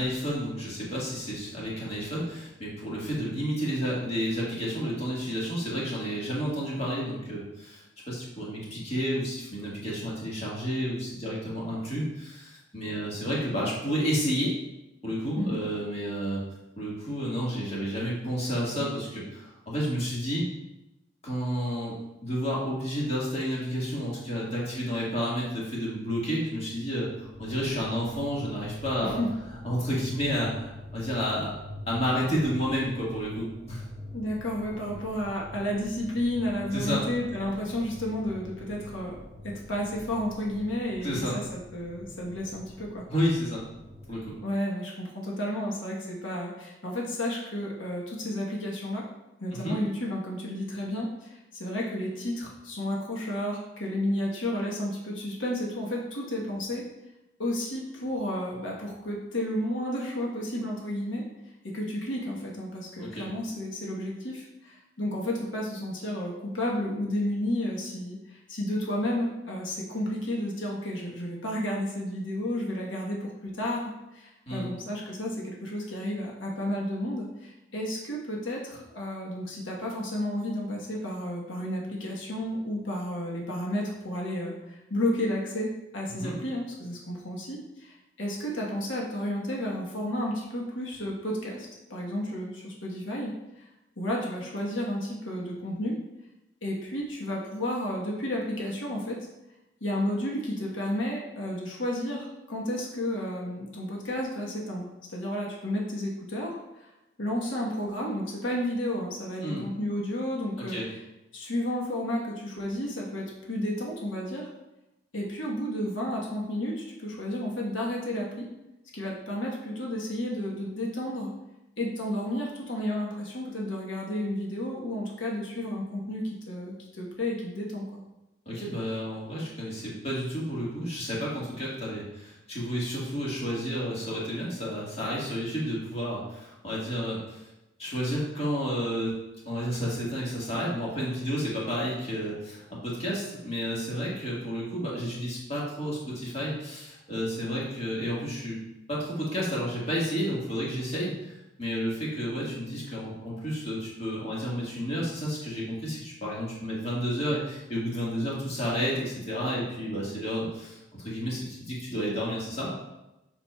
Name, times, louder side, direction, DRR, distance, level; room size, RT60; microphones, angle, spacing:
voice 1, 0.0-14.5 15.0-16.4 16.8-20.4 21.2-22.0 22.2-29.2 29.6-31.5 31.9-33.9 36.7-37.0 41.0-41.3 43.1-43.6 44.1-44.4 49.5-49.8 63.0-63.3 74.5-74.7 86.1-86.4 109.4-109.6 110.6-110.9 128.4-137.5 137.8-139.1 139.4-148.6 148.9-162.7, equal, 30° left, -5 dB, 1.7 m, -31 dB
sound 1, 27.2-44.4, left 1 dB, 10° right, 1.7 m, -44 dB
voice 2, 34.1-39.2 39.4-43.1 44.4-49.0 49.4-56.9 57.4-61.3 61.6-93.7 94.0-96.0 96.6-99.2 99.8-106.8 107.2-110.8 111.3-114.5 115.1-118.5 118.9-121.3 121.8-127.9, left 1 dB, 85° left, -3 dB, 1.2 m, -32 dB
7.1 x 6.1 x 2.3 m, 0.94 s
head